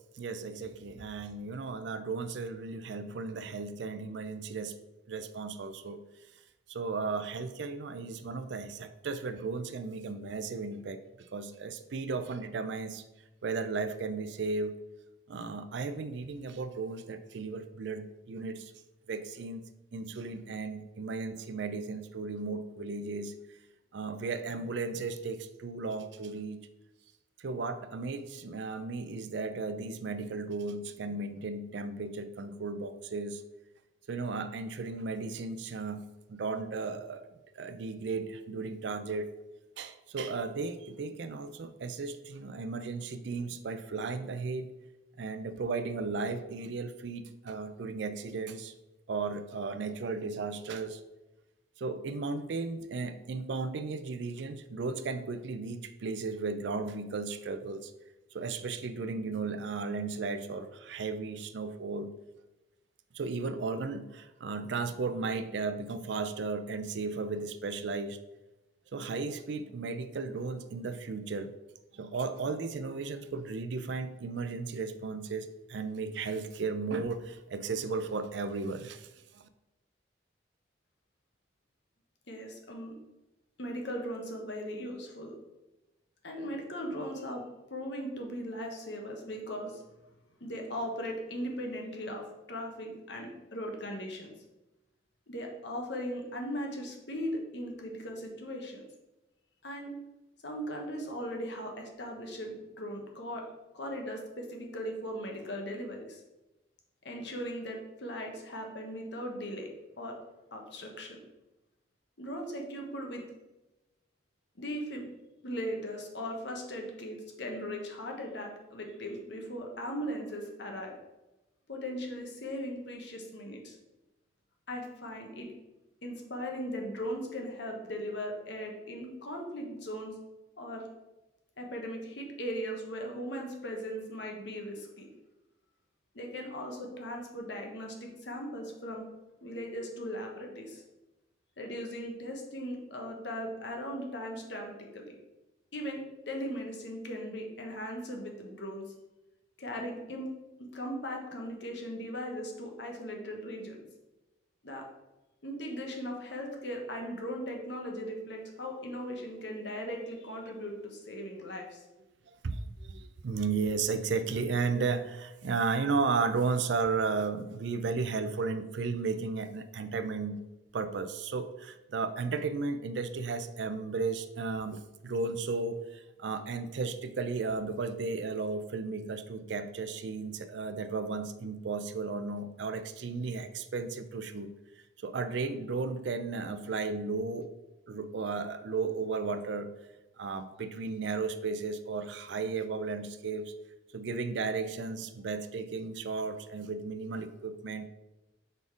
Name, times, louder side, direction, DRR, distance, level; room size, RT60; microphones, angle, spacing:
voice 1, 0.2-4.7 5.1-6.0 6.7-13.0 13.4-14.8 15.3-18.7 19.1-19.6 19.9-23.3 23.9-26.6 27.4-33.4 34.1-37.2 37.6-39.3 39.8-44.7 45.2-48.7 49.1-51.0 51.8-57.9 58.3-62.1 63.1-68.2 68.9-71.5 71.9-79.1 79.3-79.5 162.3-170.4 170.7-184.5 185.0-187.5 187.9-189.7 190.2-193.5 193.9-197.9, right 4 dB, 65° right, 11 dB, 0.4 m, -35 dB
voice 2, 82.3-83.0 83.6-85.4 86.2-87.4 87.7-89.8 90.4-94.3 95.3-98.8 99.6-99.9 100.4-103.4 103.7-106.2 107.0-109.7 110.0-110.2 110.5-111.2 112.2-113.2 114.6-115.1 115.4-121.0 121.7-123.8 124.7-125.5 126.0-130.1 130.6-130.9 131.6-135.1 136.1-139.1 139.4-140.8 141.6-145.1 145.7-148.9 149.6-153.8 154.6-154.9 155.4-161.8, equal, 60° left, 1 dB, 1.2 m, -38 dB
5.3 x 4.2 x 4.7 m, 1.0 s
head